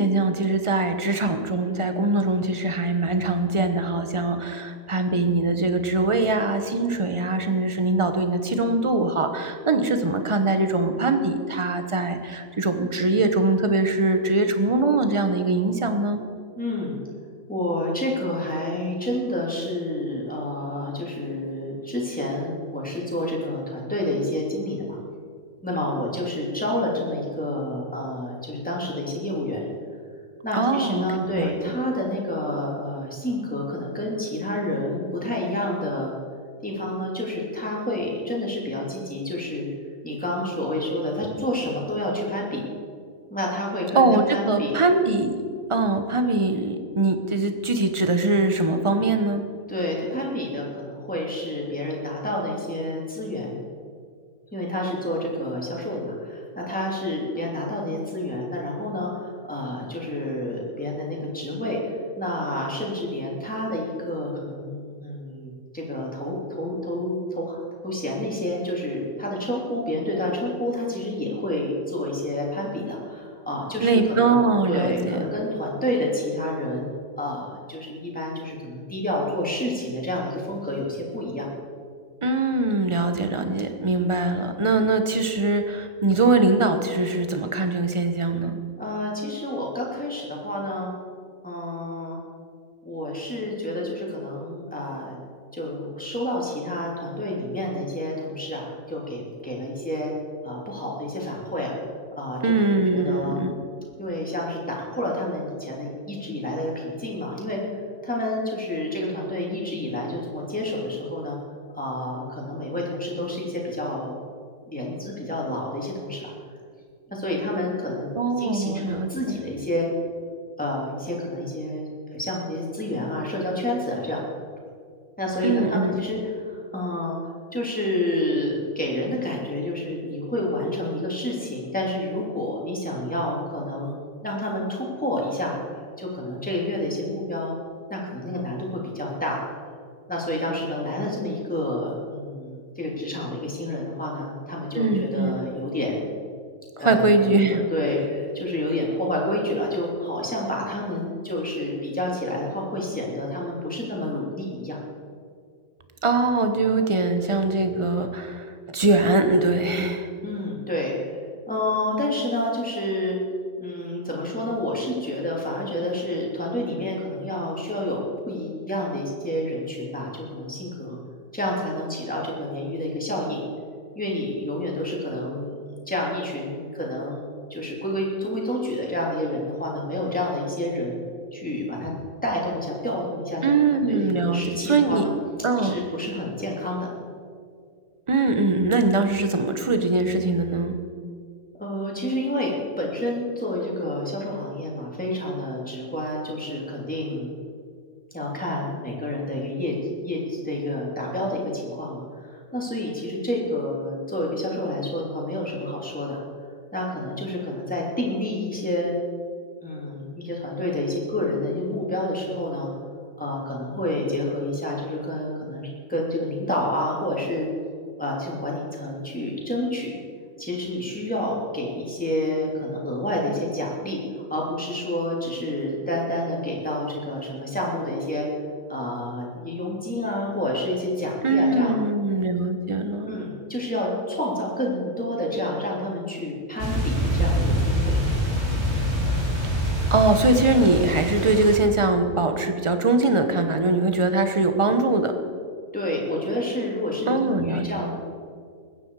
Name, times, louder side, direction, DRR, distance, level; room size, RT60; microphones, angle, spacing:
voice 1, 0.0-16.2 30.5-31.5 43.9-45.4 45.7-49.4 73.8-75.2 82.2-88.5 102.4-103.5 118.2-119.4 125.4-126.0 144.8-145.4 146.8-147.6 156.0-158.5 158.7-160.1 183.4-185.0 185.4-185.8 188.1-190.8 231.2-233.1 239.9-245.1 247.1-247.6, right 3 dB, 25° right, 7 dB, 0.9 m, -22 dB
voice 2, 16.6-17.0 17.5-25.0 25.6-29.7 30.4-36.1 36.6-39.7 40.0-42.6 43.3-44.8 49.7-53.6 54.5-76.8 77.2-81.5 88.8-90.9 91.4-92.2 92.8-95.1 95.5-100.1 100.4-101.7 102.2-103.5 104.0-107.6 108.0-111.4 111.7-114.1 114.7-116.3 117.1-118.1 118.4-119.9 120.6-121.8 122.1-124.3 125.2-133.9 134.2-137.6 137.9-139.4 140.1-146.0 146.8-154.8 160.2-161.2 161.5-163.2 163.6-171.0 171.3-173.4 173.9-175.5 175.9-177.2 177.5-181.0 181.3-181.9 182.2-185.1 185.6-186.9 191.6-197.3 198.1-199.7 200.0-206.2 206.7-208.9 209.6-212.7 213.2-217.5 218.0-220.0 220.4-224.0 224.3-228.3 228.7-231.7 233.1-238.0 245.7-248.0, left 1 dB, 5° left, -3 dB, 2.9 m, -29 dB
sound 1, 236.6-241.6, equal, 50° right, 2.7 m, -24 dB
22.0 x 9.6 x 4.8 m, 2.2 s
omnidirectional pair, 1.5 m